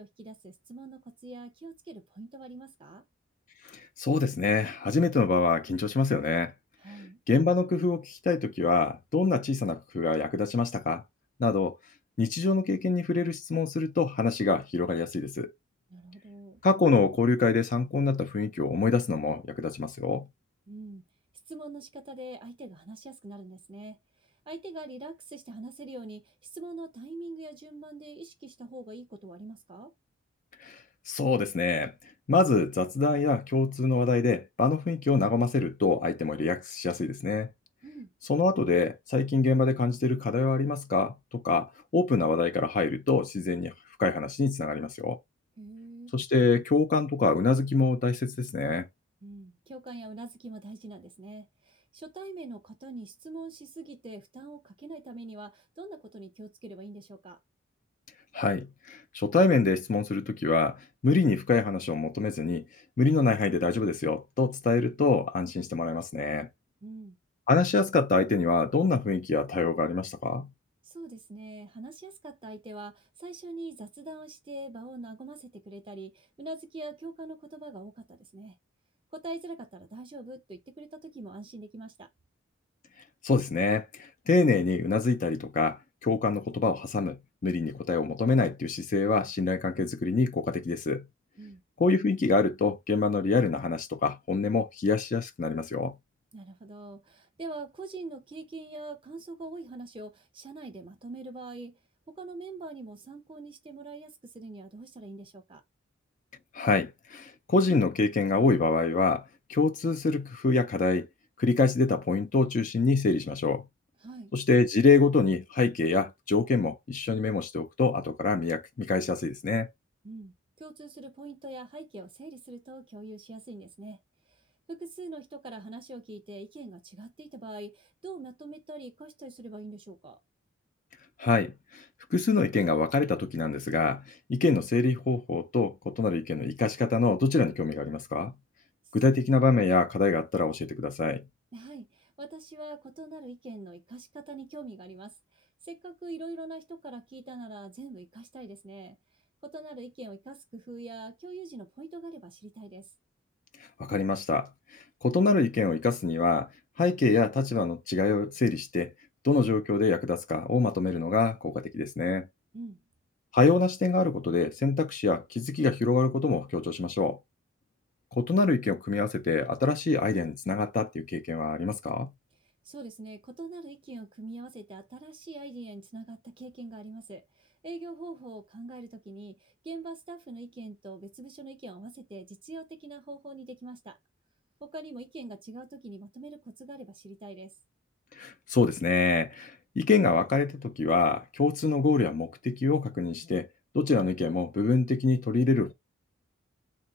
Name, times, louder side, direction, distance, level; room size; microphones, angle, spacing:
voice 1, 0.0-3.0 6.8-7.2 15.9-16.6 20.7-21.0 21.5-24.0 24.5-26.2 26.5-29.9 37.8-38.1 45.6-46.1 49.2-57.4 66.8-67.2 70.9-78.5 79.1-82.1 91.4-91.6 96.3-101.8 102.1-105.6 114.0-114.3 120.0-124.0 124.7-130.2 141.5-145.1 145.6-149.0 149.4-152.9 162.5-162.8 172.6-184.0 184.6-187.5, right 2 dB, 25° right, 0.7 m, -43 dB
voice 2, 3.7-6.5 7.3-11.0 11.4-11.8 12.2-15.5 16.6-20.3 30.6-30.8 31.1-31.9 32.3-37.5 38.3-43.7 44.0-45.2 46.1-48.9 58.3-62.6 63.0-66.5 67.5-70.5 83.2-91.1 91.8-96.0 106.5-109.2 109.5-111.1 111.4-113.7 114.3-119.7 131.2-131.8 132.1-138.4 138.9-141.3 153.8-156.5 156.8-158.9 159.2-162.3 163.3-167.2 168.1-172.1 188.2-193.5 193.7-195.7, left 4 dB, 40° left, 0.4 m, -26 dB
3.6 x 2.2 x 4.0 m
head